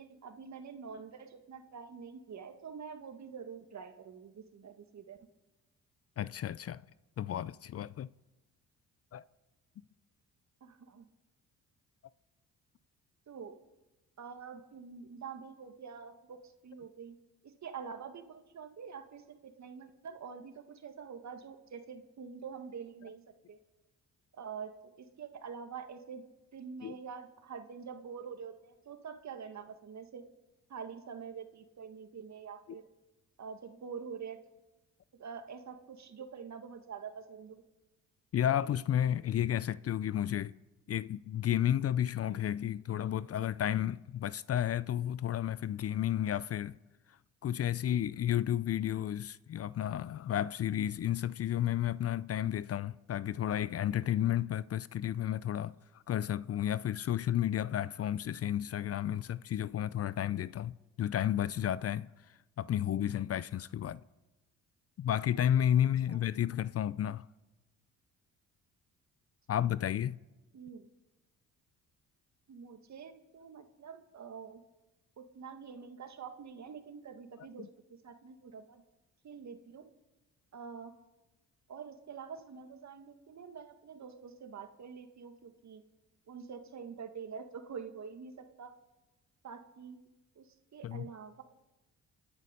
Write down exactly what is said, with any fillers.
अभी मैंने non veg उतना ट्राई नहीं किया है, तो मैं वो भी जरूर ट्राई करूंगी किसी ना किसी दिन। अच्छा अच्छा, तो बहुत अच्छी बात है। हाँ, तो आ, घूमना भी हो गया, बुक्स भी हो गई, इसके अलावा भी कुछ शौक है या फिर सिर्फ इतना ही? मतलब और भी तो कुछ ऐसा होगा जो, जैसे घूम तो हम डेली नहीं सकते, आ, तो इसके अलावा ऐसे दिन में या हर दिन जब बोर हो रहे होते हैं तो तब क्या करना पसंद है? सिर्फ खाली समय व्यतीत करने के लिए, या फिर आ, जब बोर हो रहे हैं तो आ, ऐसा कुछ जो करना बहुत ज्यादा पसंद हो? या आप उसमें ये कह सकते हो कि मुझे एक गेमिंग का भी शौक है, कि थोड़ा बहुत अगर टाइम बचता है तो वो थोड़ा मैं फिर गेमिंग या फिर कुछ ऐसी यूट्यूब वीडियोस या अपना वेब सीरीज, इन सब चीज़ों में मैं अपना टाइम देता हूँ, ताकि थोड़ा एक एंटरटेनमेंट पर्पस के लिए भी मैं थोड़ा कर सकूँ, या फिर सोशल मीडिया प्लेटफॉर्म्स जैसे इंस्टाग्राम, इन सब चीज़ों को मैं थोड़ा टाइम देता हूँ, जो टाइम बच जाता है अपनी हॉबीज़ एंड पैशंस के बाद। बाकी टाइम में इन्हीं में अच्छा। व्यतीत करता हूँ अपना। आप बताइए। हम्म, मुझे तो मतलब अ, उतना गेमिंग का शौक नहीं है, लेकिन कभी कभी दोस्तों के साथ में थोड़ा बहुत खेल लेती हूँ। अ, और उसके अलावा समय गुजारने के लिए मैं अपने दोस्तों से बात कर लेती हूँ, क्योंकि उनसे अच्छा इंटरटेनर तो कोई हो ही नहीं सकता। बाकी उसके अलावा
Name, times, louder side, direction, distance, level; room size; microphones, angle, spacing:
voice 1, 0.0-5.2 10.6-11.1 13.3-13.6 14.2-16.4 16.6-17.2 17.4-23.2 23.5-23.6 24.4-24.7 25.0-26.2 26.5-30.2 30.7-32.8 33.4-34.4 35.2-37.6 66.1-66.2 70.5-70.9 72.5-74.6 75.2-77.7 78.0-78.8 79.2-79.8 80.5-80.9 81.7-85.8 86.3-88.3 88.6-88.7 89.4-90.0 90.4-90.5 90.7-91.4, right 6 dB, 55° right, 2.1 m, -46 dB
voice 2, 6.2-6.8 7.2-8.1 9.1-9.2 26.8-26.9 38.3-40.5 40.9-46.7 47.4-55.7 56.1-62.1 62.6-64.0 65.0-67.3 69.5-70.2 77.4-77.7 90.8-91.1, left 11 dB, 45° left, 0.5 m, -32 dB
28.0 x 9.7 x 5.3 m
supercardioid pair, 60°, 34 cm